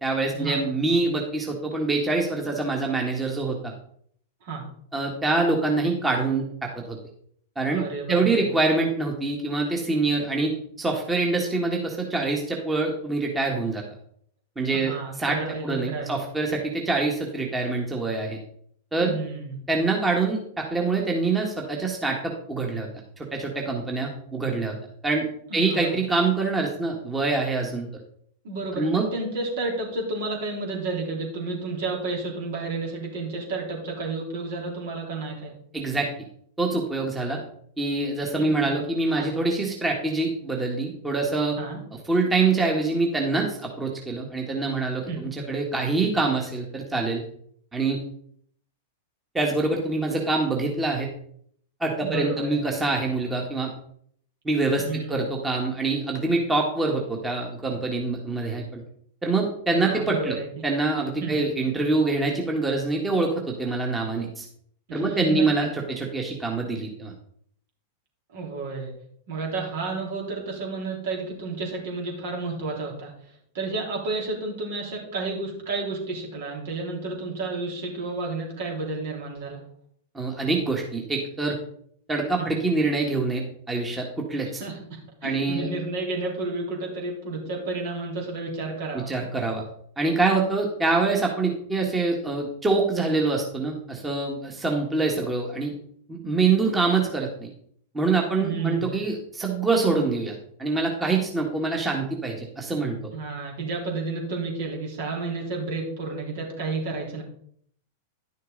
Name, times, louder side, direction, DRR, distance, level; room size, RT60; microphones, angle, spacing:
voice 1, 0.0-3.7 4.9-7.0 7.6-7.8 8.1-10.5 10.8-13.8 14.6-15.4 15.6-18.4 18.9-19.1 19.7-22.9 23.2-24.8 25.0-27.9 28.7-29.1 35.7-36.1 36.6-37.4 37.8-41.6 42.1-47.2 47.7-48.0 49.3-51.1 51.8-53.7 54.5-58.8 59.2-60.4 60.6-64.5 64.9-67.1 80.1-81.6 82.1-84.6 85.2-85.7 88.9-89.6 90.0-95.7 96.1-97.5 97.9-103.0, right 3 dB, 15° right, 0 dB, 1.8 m, -25 dB
voice 2, 7.7-8.5 14.7-16.1 18.9-19.6 25.5-26.0 28.4-35.5 38.4-38.7 39.1-39.3 41.6-41.8 45.1-45.2 52.0-52.6 54.8-55.1 59.7-60.6 61.2-61.4 64.9-65.7 68.3-68.9 69.3-79.6 82.4-82.5 84.6-84.8 85.2-89.1 98.4-98.9 103.1-107.2, right 3 dB, 60° right, -1 dB, 3.8 m, -31 dB
11.0 x 6.5 x 4.0 m, 0.64 s
hypercardioid pair, 105°, 0 cm